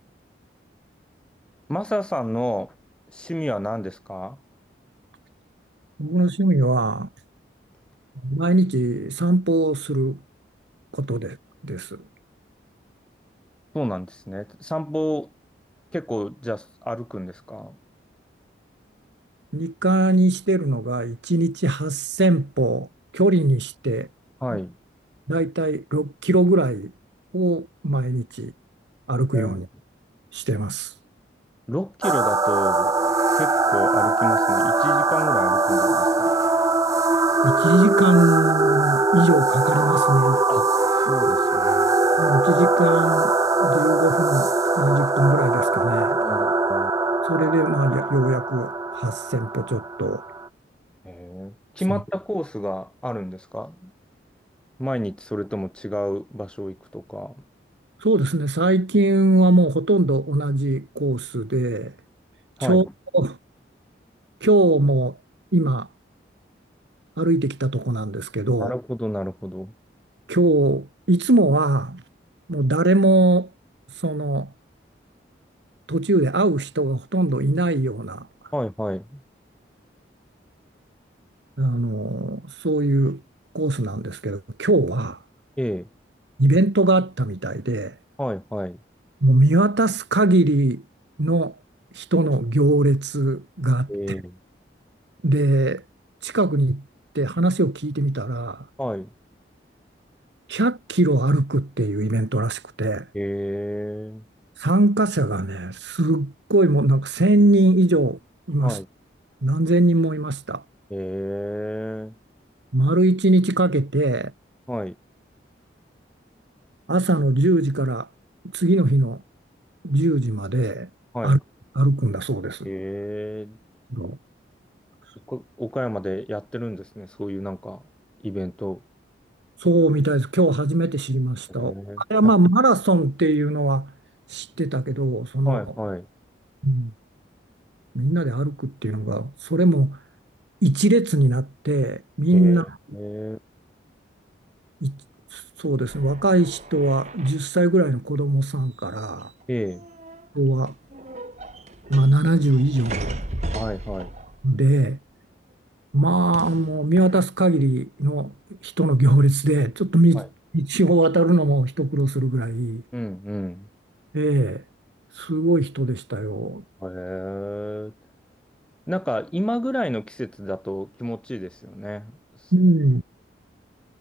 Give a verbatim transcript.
マサさんの趣味は何ですか？僕の趣味は毎日散歩をすることで、です。そうなんですね。散歩結構じゃあ歩くんですか？日課にしてるのがいちにちはっせん歩、距離にしてはい。だいたいろっキロぐらいを毎日歩くようにしてます。ろっキロだと結構歩きますね。いちじかんぐらい歩くんじゃないですか？いちじかん以上かかりますね。あ、そうですよね。いちじかんじゅうごふん、にじゅっぷんぐらいですかね。うん。それでまあやようやくはっせん歩ちょっとへえ。決ま散歩。ったコースがあるんですか？毎日それとも違う場所行くとか。そうですね、最近はもうほとんど同じコースで、ちょうはい。ど今日も今歩いてきたとこなんですけど、なるほど、なるほど。今日、いつもはもう誰もその途中で会う人がほとんどいないような、はい、はい。あの、そういうコースなんですけど、今日はええ。イベントがあったみたいで、はい、はい。もう見渡す限りの人の行列があって、ええ。で、近くに行って話を聞いてみたら、はい。ひゃっキロ歩くっていうイベントらしくて、ええ。参加者がね、すっごいもうなんかせんにん以上いましはい。何千人もいました。ええ。丸いちにちかけて、はい。朝のじゅうじから次の日のじゅうじまで歩、はい。歩くんだそうです。ええ。岡岡山でやってるんですね。そういうなんか、イベント。そうみたいです。今日初めて知りましえた。岡え。山マラソンっていうのは知ってたけど、そはい、の、はい。うんみんなで歩くっていうのが、それも一列になって、みんな、ええ。いそうですね、若い人はじゅっさいぐらいの子供さんから、あええ。とは、まあ、ななじゅう以上はい、はい。で、まあ、もう見渡す限りの人の行列で、ちょっと道、はい。道を渡るのも一苦労するぐらい、うん、うん。ええ、すごい人でしたよ。ええ。なんか、今ぐらいの季節だと気持ちいいですよね。うん、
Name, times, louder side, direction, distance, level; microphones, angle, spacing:
voice 1, 1.7-2.7 3.1-4.4 13.7-15.3 15.9-17.8 24.4-24.8 29.3-29.6 31.7-32.9 33.3-36.3 40.5-40.7 40.9-41.9 46.2-46.9 51.0-53.9 54.8-57.4 62.6-62.8 68.5-69.7 78.5-79.2 85.6-85.9 88.2-88.8 93.9-94.4 98.8-99.1 103.1-104.2 108.6-108.9 110.9-112.2 114.7-115.0 121.1-121.4 122.6-123.6 125.3-127.8 128.2-128.8 131.5-132.0 135.5-136.1 142.3-142.7 142.9-143.4 149.5-149.8 153.5-154.1 160.1-160.3 162.9-163.7 166.8-167.9 168.9-172.1, equal, 5° left, 2.1 m, -30 dB
voice 2, 6.0-7.1 8.2-10.2 10.9-11.4 11.6-12.0 19.5-22.9 23.1-24.1 24.5-24.6 25.3-26.9 27.3-28.5 29.1-29.7 30.3-30.9 37.4-40.4 42.2-43.3 43.6-46.2 47.2-50.2 51.9-52.0 58.0-61.9 62.6-62.9 63.1-63.4 64.4-65.2 65.5-65.9 67.2-68.7 70.3-72.0 72.5-73.5 74.0-74.5 75.9-78.3 81.6-83.2 83.5-85.2 86.4-87.9 89.2-90.8 91.2-91.5 91.9-93.9 95.2-95.8 96.2-96.8 97.1-98.6 100.5-103.1 104.6-108.2 108.5-108.8 109.4-110.6 112.7-114.3 116.9-118.1 118.5-119.2 119.8-120.9 121.2-121.4 121.7-122.7 123.9-124.2 129.6-131.7 132.1-133.9 134.3-135.6 136.6-136.9 137.9-140.0 140.6-142.6 144.8-145.0 145.3-149.3 150.3-150.7 151.9-153.2 154.4-155.0 155.9-158.3 158.6-160.3 160.5-162.8 164.1-164.6 165.2-166.6 172.5-173.0, right 2 dB, 75° right, 1.5 m, -20 dB
sound 1, 32.0-50.5, right 3 dB, 20° right, 0.5 m, -21 dB
sound 2, 145.9-147.6 148.8-149.4 149.7-150.3 150.7-154.6 156.3-157.2, right 1 dB, 40° right, 2.8 m, -35 dB
head